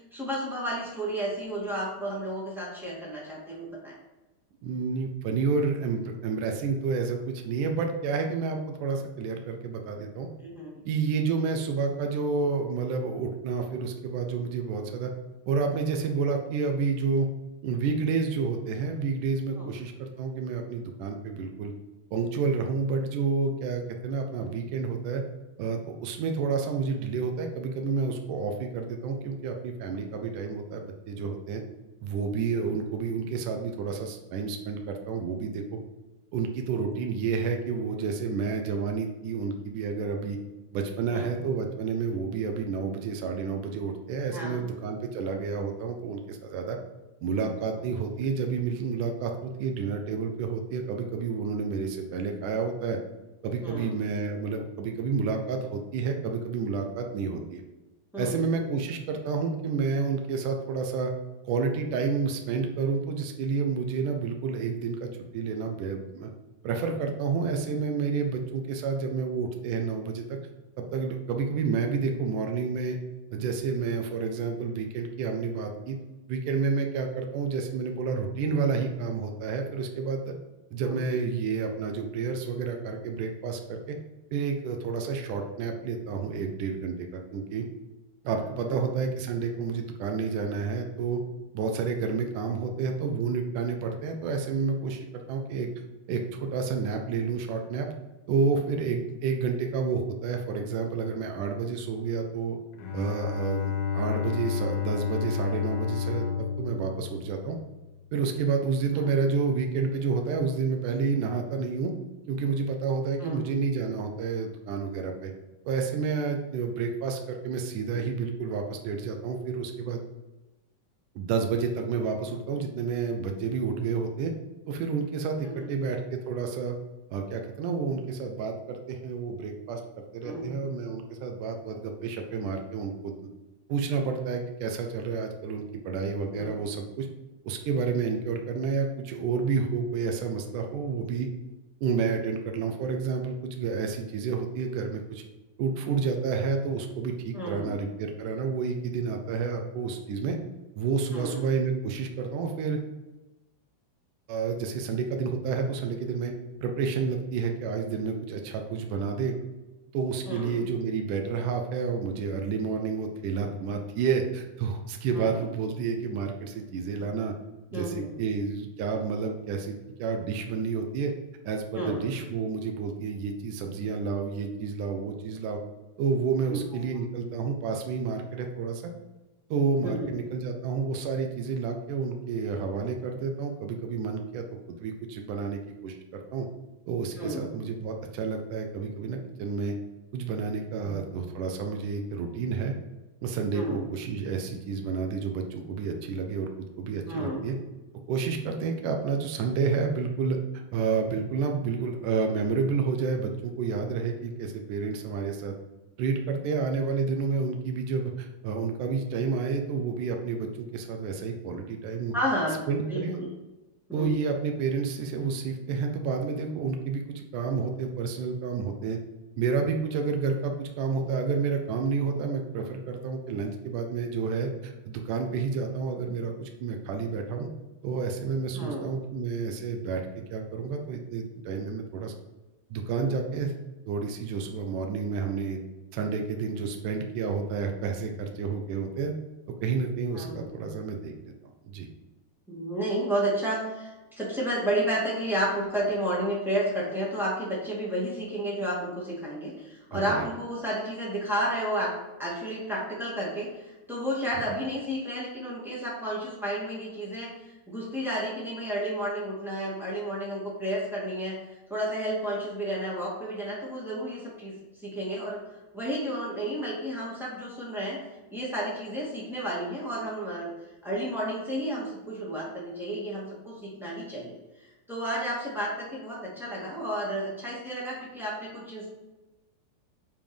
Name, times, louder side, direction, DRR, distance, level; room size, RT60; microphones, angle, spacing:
voice 1, 0.1-3.9 10.4-10.9 19.6-19.7 32.6-32.7 41.1-41.4 44.3-44.7 47.7-47.9 53.6-53.9 58.1-58.4 80.8-81.0 88.3-88.9 108.9-109.2 113.2-113.5 125.4-125.5 130.2-130.7 136.3-136.6 147.3-147.7 151.1-151.4 160.3-160.7 165.1-165.3 167.7-168.1 171.7-172.1 176.4-176.7 179.8-180.2 187.2-187.5 190.8-191.1 193.5-193.8 197.1-197.5 212.1-212.6 212.9-213.3 213.9-214.1 228.5-228.9 240.1-240.5 242.5-251.9 252.2-257.3 257.7-261.4 261.7-264.6 264.8-265.4 265.7-268.0 268.3-270.5 270.8-278.9, right 1 dB, ahead, -6 dB, 0.5 m, -32 dB
voice 2, 4.6-10.3 10.9-15.1 15.5-17.3 17.6-21.7 22.1-25.2 25.6-31.6 32.0-35.6 36.3-40.4 40.7-46.8 47.2-53.0 53.4-57.6 58.2-61.1 61.4-66.3 66.6-70.3 70.8-73.0 73.3-76.0 76.3-80.3 80.7-84.0 84.3-87.7 88.2-91.2 91.5-95.7 96.1-97.9 98.3-102.6 102.9-106.3 106.6-107.6 108.1-111.9 112.3-115.3 115.7-120.0 121.2-124.3 124.7-126.8 127.1-129.8 130.1-133.2 133.7-137.1 137.4-141.3 141.8-145.2 145.6-150.4 150.8-152.8 154.3-156.3 156.6-159.3 159.9-167.3 167.7-171.1 171.5-175.6 176.0-178.9 179.5-186.5 186.9-189.8 190.1-192.7 193.2-196.5 196.8-197.6 198.1-200.4 200.7-205.6 206.0-212.1 212.7-213.2 213.9-219.0 219.4-227.5 227.8-232.1 232.7-233.5 233.9-235.6 235.9-239.1 239.5-241.1 241.7-241.9 249.9-250.2, right 5 dB, 70° right, 3 dB, 2.0 m, -30 dB
Bowed string instrument, 102.8-108.0, left 6 dB, 75° left, 2.5 m, -31 dB
7.4 x 5.6 x 5.1 m, 1.1 s
omnidirectional pair, 4.8 m